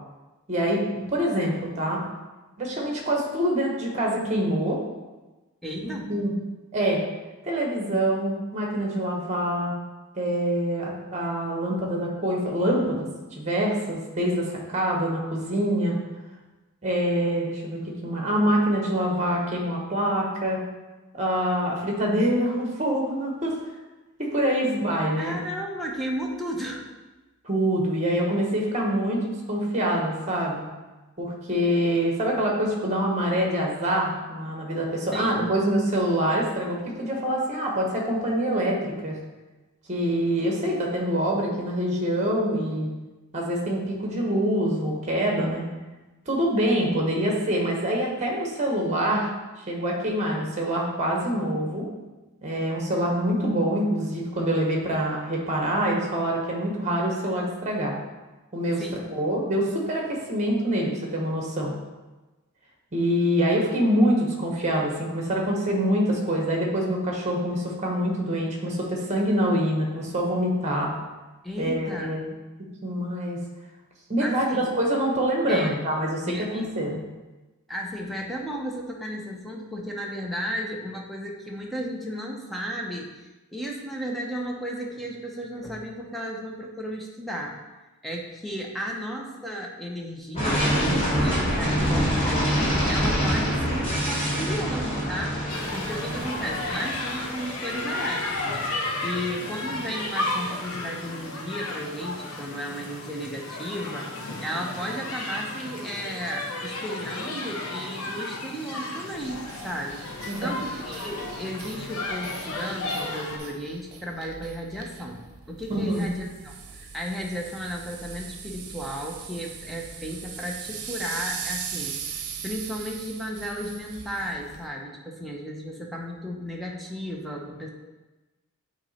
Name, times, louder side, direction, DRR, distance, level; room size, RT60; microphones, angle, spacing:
voice 1, 0.5-2.0 2.6-4.8 5.8-6.3 6.7-7.0 7.4-9.7 10.1-16.0 16.8-20.6 21.1-23.5 24.2-25.3 27.4-30.6 31.2-39.1 39.9-42.9 43.3-45.7 46.3-49.3 49.6-51.9 52.4-57.9 58.5-61.7 62.9-70.9 71.6-72.3 72.8-73.4 74.1-77.0 96.0-96.2 110.2-110.5 115.7-116.1, equal, 30° right, -1 dB, 1.3 m, -25 dB
voice 2, 5.6-6.1 25.2-26.8 35.1-35.4 58.7-59.0 71.4-72.2 74.2-74.8 75.5-75.7 76.2-76.7 77.7-83.3 83.5-87.6 88.0-98.6 99.0-104.2 104.4-115.2 115.5-127.7, equal, ahead, -1 dB, 0.7 m, -34 dB
sound 1, 90.4-100.2, equal, 25° left, 2.2 m, -26 dB
sound 2, 95.5-113.4, left 2 dB, 75° left, 0.9 m, -33 dB
sound 3, 109.1-124.7, right 7 dB, 80° right, 0.7 m, -40 dB
8.8 x 3.0 x 4.3 m, 1.1 s
head